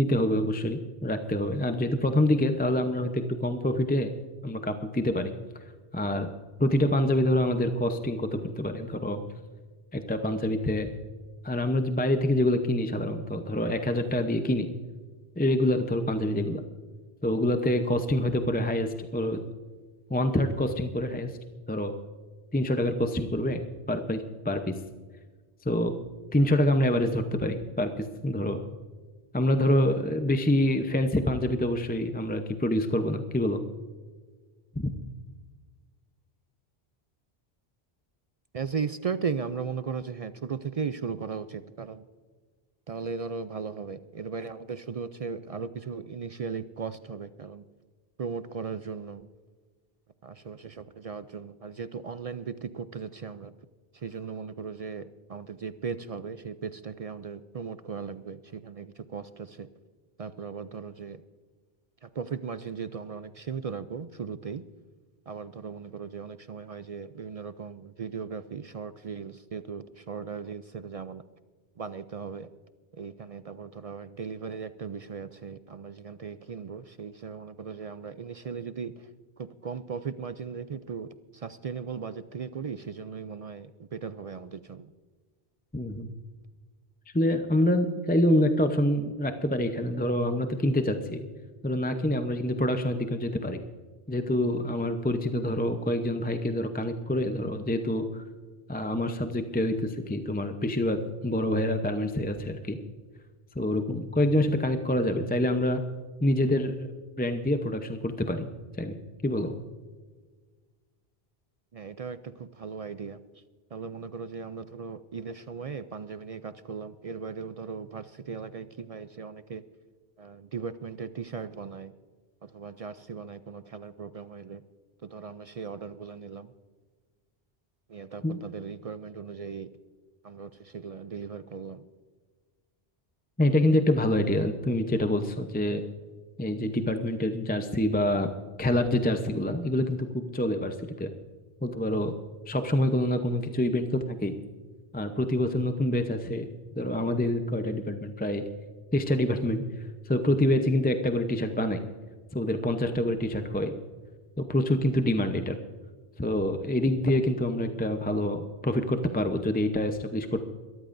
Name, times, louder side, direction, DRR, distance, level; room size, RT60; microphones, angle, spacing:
voice 1, 0.0-4.1 4.4-5.3 5.9-6.3 6.6-9.2 9.9-10.9 11.4-14.7 15.4-16.6 17.2-19.4 20.1-21.4 21.7-21.9 22.5-23.6 23.9-24.8 25.6-26.0 26.3-28.6 29.3-33.6 34.8-34.9 85.7-86.1 87.1-91.2 91.6-93.6 94.1-98.2 98.7-102.8 103.6-105.8 106.2-106.9 107.2-108.5 108.8-109.0 109.2-109.5 128.2-128.4 133.4-135.8 136.4-138.3 138.6-141.1 141.6-142.1 142.5-144.3 144.9-146.5 146.8-148.4 148.9-151.8 152.3-153.7 154.4-155.6 156.2-160.4, left 1 dB, 10° left, 6 dB, 0.6 m, -26 dB
voice 2, 38.5-42.0 42.9-47.6 48.2-49.3 50.2-53.5 53.9-59.7 60.2-61.2 62.0-64.6 65.3-71.2 71.8-72.5 72.9-84.9 111.7-113.4 113.7-119.6 120.2-121.9 122.4-124.6 125.0-126.5 127.9-129.7 130.2-131.9, right 6 dB, 50° right, 12 dB, 0.4 m, -37 dB
22.5 x 14.0 x 2.6 m, 1.4 s
omnidirectional pair, 1.0 m